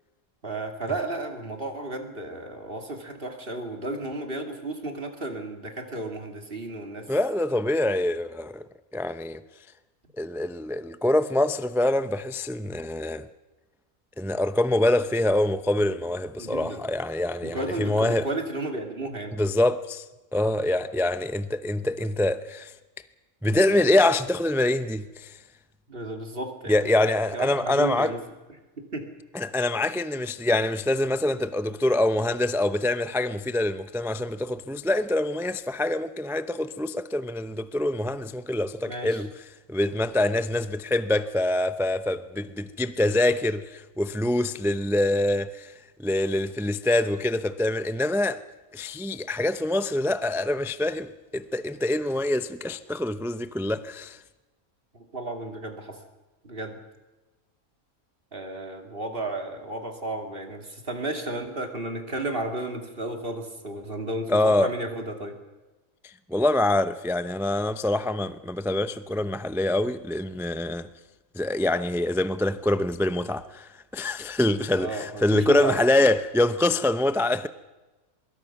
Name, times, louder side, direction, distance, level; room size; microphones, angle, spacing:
voice 1, 0.4-7.1 16.4-16.8 17.4-19.3 25.9-26.8 27.3-28.2 28.8-29.1 38.9-39.2 55.1-56.0 56.4-56.8 58.3-65.3 74.8-75.8, right 2 dB, 40° right, 2.8 m, -33 dB
voice 2, 7.1-8.6 8.9-9.4 10.2-13.3 14.2-18.3 19.3-20.0 20.3-22.7 23.4-25.4 26.7-28.1 29.3-39.3 39.7-45.7 46.0-48.4 48.7-54.2 64.3-64.7 66.0-70.9 71.3-77.5, left 1 dB, 5° right, 0.3 m, -25 dB
24.0 x 22.0 x 6.0 m
omnidirectional pair, 1.5 m